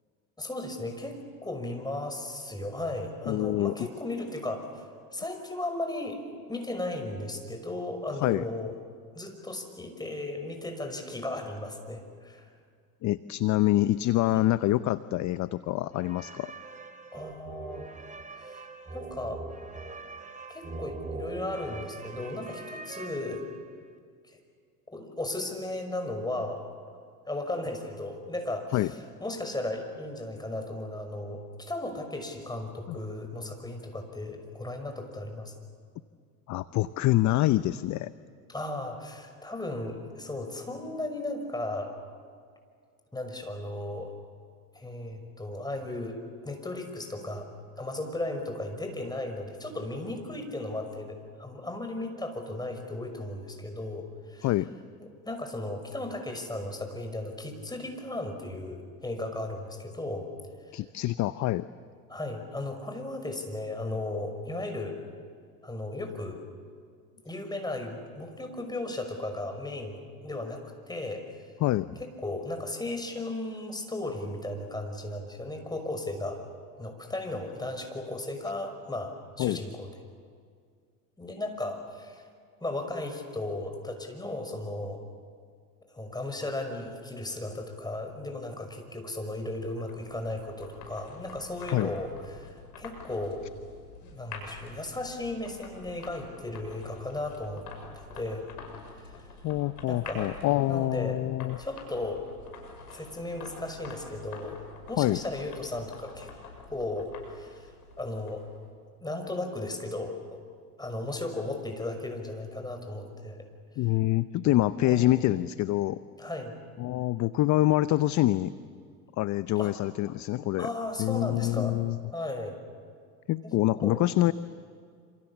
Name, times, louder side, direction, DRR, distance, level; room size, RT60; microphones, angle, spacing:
voice 1, 0.4-4.8 5.1-6.2 6.5-8.7 9.1-12.5 17.1-17.8 18.4-18.6 18.9-19.4 20.5-23.5 24.3-24.4 24.9-26.6 27.3-35.5 38.5-41.9 43.1-44.2 44.7-47.5 47.8-54.5 55.0-60.3 62.1-64.9 65.6-66.4 67.2-71.4 72.0-76.4 76.8-79.9 81.2-82.2 82.6-85.0 85.9-93.5 94.0-97.6 98.1-98.5 99.0-99.2 99.9-100.3 100.7-101.2 101.6-102.2 102.9-104.6 104.9-106.3 106.7-107.7 108.0-108.5 109.0-110.4 110.8-113.4 114.8-115.2 116.2-116.6 119.6-119.7 120.6-121.8 122.1-122.6 123.4-123.6 123.8-124.0, left 2 dB, 10° left, 5 dB, 5.8 m, -35 dB
voice 2, 3.3-3.7 8.2-8.4 13.0-16.5 28.7-28.9 32.9-33.0 36.5-38.1 54.4-54.7 60.7-61.7 71.6-72.0 79.4-79.6 91.7-91.9 99.4-101.6 105.0-105.2 113.8-116.0 116.8-118.5 119.2-120.7 121.0-122.0 123.3-124.3, left 15 dB, 40° left, 15 dB, 0.7 m, -26 dB
sound 1, 15.9-23.8, right 3 dB, 15° right, 3.0 m, -42 dB
sound 2, 89.5-108.6, left 4 dB, 80° left, 6.7 m, -47 dB
28.0 x 27.5 x 7.3 m, 2.1 s
hypercardioid pair, 90°, 45 cm